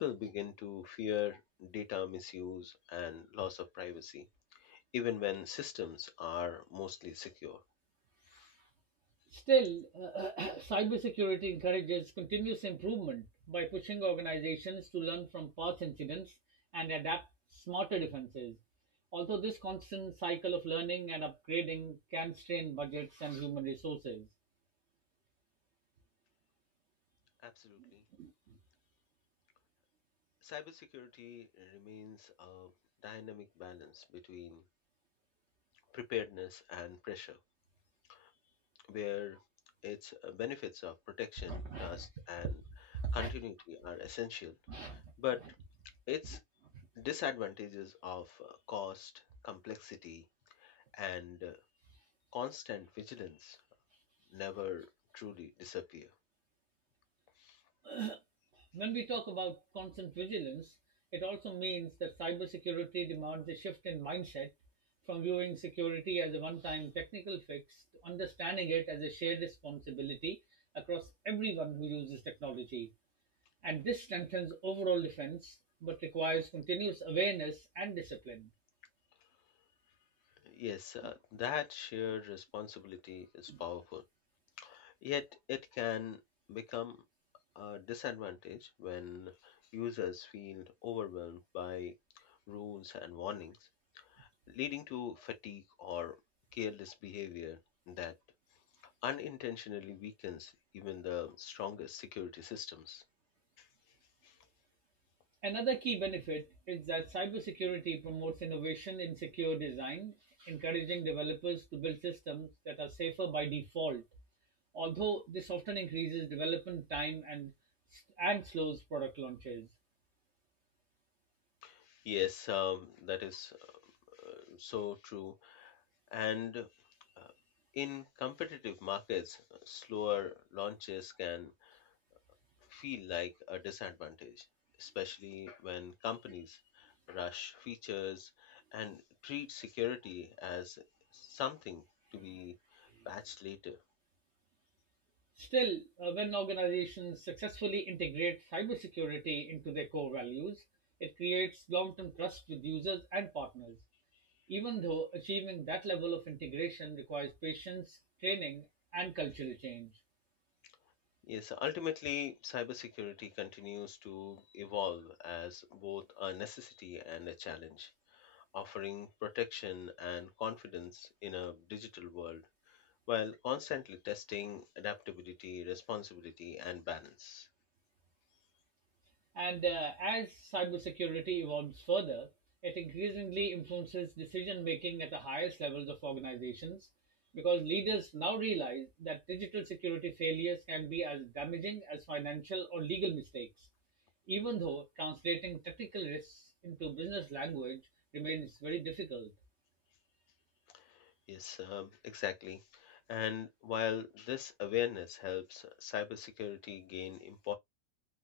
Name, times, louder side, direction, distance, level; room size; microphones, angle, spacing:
voice 1, 0.0-4.2 4.6-7.6 8.4-8.5 27.4-28.0 30.4-32.7 33.0-34.6 35.9-37.4 38.1-38.2 38.9-39.4 39.8-42.5 43.1-44.5 44.9-45.4 46.1-46.4 47.0-49.1 49.4-50.2 50.6-51.6 52.3-53.6 54.3-54.9 55.1-56.1 57.4-57.6 80.5-84.0 84.6-85.2 85.5-86.2 86.5-87.0 87.6-91.9 92.5-93.6 94.2-96.1 96.5-97.6 97.9-98.1 99.0-103.0 121.6-123.7 124.2-125.7 126.1-126.7 127.2-127.3 127.7-131.8 132.7-134.4 134.8-140.8 141.1-141.8 142.1-143.8 161.3-167.9 168.2-172.4 173.1-177.5 200.7-200.8 201.3-207.6, left 10 dB, 85° left, 1.4 m, -41 dB
voice 2, 9.3-16.3 16.7-17.3 17.5-18.6 19.1-24.3 27.8-27.9 28.2-28.3 41.5-42.1 43.0-43.3 44.7-45.0 57.8-58.2 58.7-60.7 61.1-64.5 65.1-70.4 70.7-72.9 73.6-78.5 81.0-81.1 83.5-83.6 105.4-110.1 110.4-114.0 114.7-117.5 117.9-119.7 142.2-142.4 145.4-150.6 151.0-153.8 154.5-158.6 158.9-159.9 179.3-182.3 182.6-186.9 187.3-193.7 194.3-197.8 198.1-199.3, right 5 dB, 55° right, 0.7 m, -37 dB
3.3 x 2.6 x 2.3 m
omnidirectional pair, 2.0 m